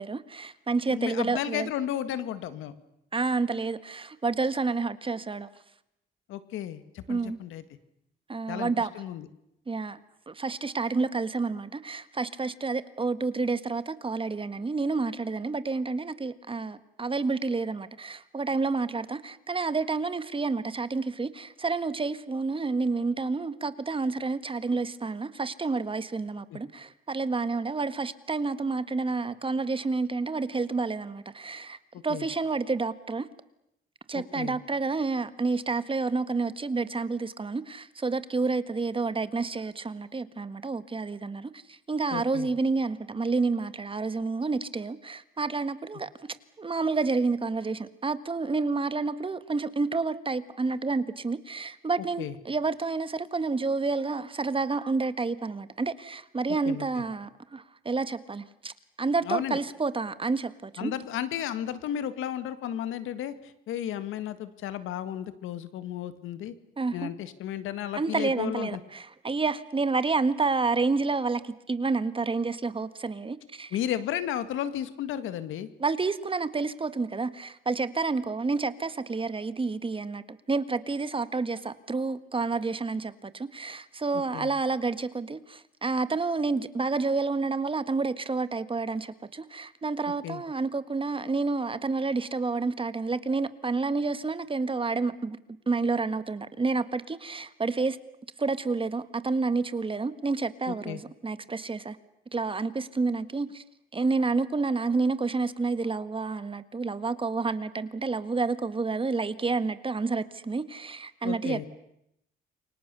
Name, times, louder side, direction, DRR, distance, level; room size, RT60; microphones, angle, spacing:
voice 1, 0.0-1.7 3.1-5.5 7.1-7.4 8.3-8.9 9.7-10.0 10.3-31.8 32.0-33.3 34.1-46.1 46.6-58.7 59.0-60.9 66.8-67.1 67.9-73.8 75.8-95.4 95.7-98.0 98.4-102.0 102.3-103.6 103.9-111.7, right 4 dB, 25° right, 13 dB, 1.6 m, -29 dB
voice 2, 0.9-2.7 6.3-7.6 8.5-9.3 26.5-26.6 31.9-32.3 34.1-34.6 42.1-42.5 52.2-52.4 56.7-56.9 59.2-59.6 60.8-66.5 66.9-68.8 73.7-75.7 84.1-84.5 90.2-90.4 100.7-101.0 111.2-111.7, left 11 dB, 85° left, 13 dB, 1.9 m, -33 dB
29.5 x 24.5 x 6.9 m, 0.80 s
cardioid pair, 90°, 20 cm